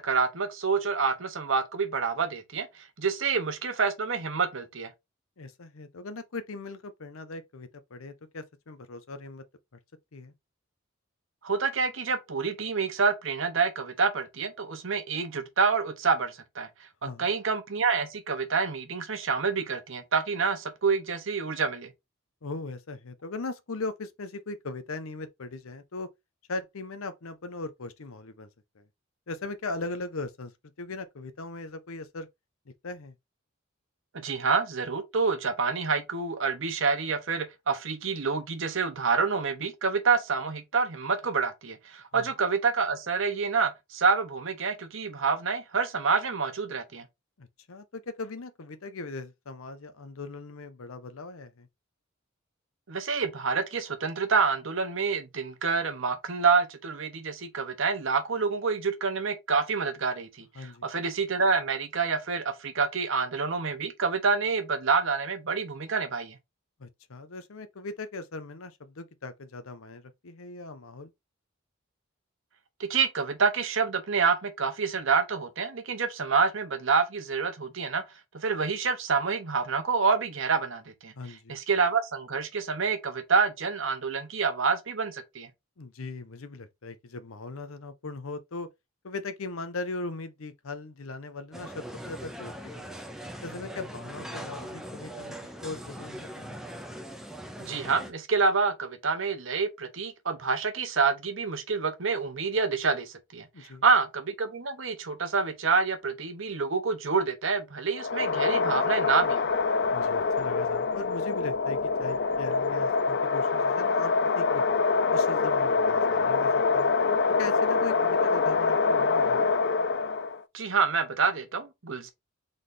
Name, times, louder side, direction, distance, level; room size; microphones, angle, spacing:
voice 1, 0.0-4.9 11.4-21.9 34.1-47.0 52.9-66.4 72.8-78.0 78.3-85.5 97.6-109.4 120.5-122.1, right 5 dB, 65° right, 0.9 m, -27 dB
voice 2, 5.4-9.4 10.1-10.3 17.0-17.3 22.4-26.1 26.5-28.5 28.8-28.9 29.3-30.5 30.8-32.3 32.8-33.1 42.1-42.3 47.4-51.7 60.6-60.9 66.8-71.1 81.2-81.6 85.8-88.7 89.0-92.9 93.4-95.4 95.6-96.6 103.5-103.8 109.9-114.6 115.1-116.9 117.4-119.4, left 3 dB, 75° left, 0.7 m, -39 dB
sound 1, 91.5-98.1, equal, ahead, 0.5 m, -41 dB
Wind sci-fi effect deserted land, 107.9-120.4, left 4 dB, 50° left, 0.4 m, -25 dB
3.9 x 3.3 x 3.9 m
head